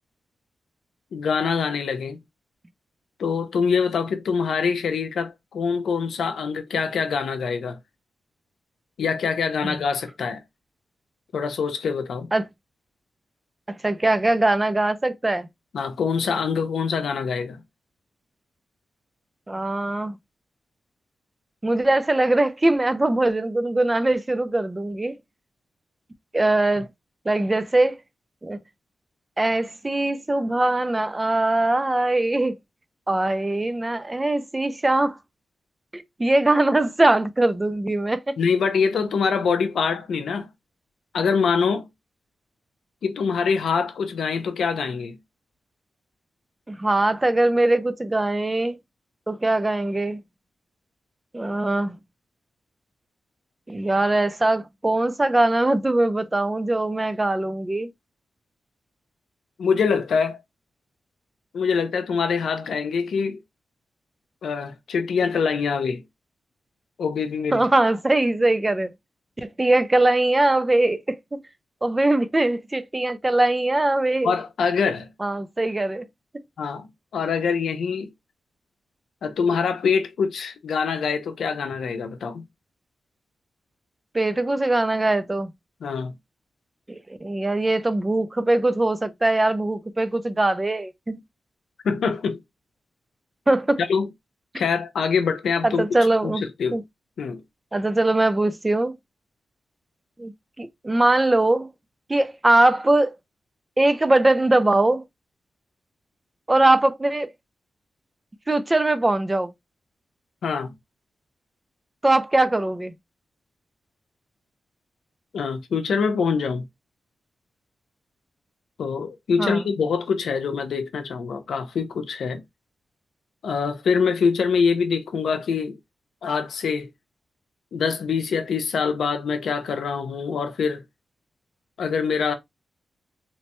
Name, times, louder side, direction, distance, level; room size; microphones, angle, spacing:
voice 1, 1.1-2.2 3.2-7.8 9.0-10.4 11.3-12.3 15.7-17.6 38.4-40.5 41.1-41.9 43.0-45.2 59.6-60.4 61.5-63.4 64.4-66.0 67.0-67.6 74.2-75.1 76.6-76.9 77.1-78.1 79.2-82.4 85.8-86.1 91.8-92.4 93.8-94.1 94.6-95.8 96.2-96.8 97.2-97.4 110.4-110.7 115.3-116.6 118.8-122.4 123.4-125.8 126.2-126.9 127.7-130.8 131.8-132.3, left 5 dB, 80° left, 0.6 m, -24 dB
voice 2, 13.8-15.5 19.5-20.2 21.6-25.1 26.3-26.9 27.3-28.0 28.4-28.6 29.4-32.6 33.1-35.2 35.9-38.3 46.7-48.8 49.3-50.2 51.3-52.0 53.7-57.9 67.5-68.9 69.4-71.2 71.8-74.3 75.2-76.1 84.1-85.5 86.9-91.2 93.5-93.8 95.6-96.4 96.7-96.8 97.7-98.9 100.2-100.3 100.6-101.7 102.1-103.1 103.8-105.0 106.5-107.3 108.5-109.5 112.0-112.9 119.4-119.6, right 2 dB, 15° right, 0.3 m, -21 dB
3.0 x 2.2 x 2.9 m
wide cardioid pair, 175°, 0 cm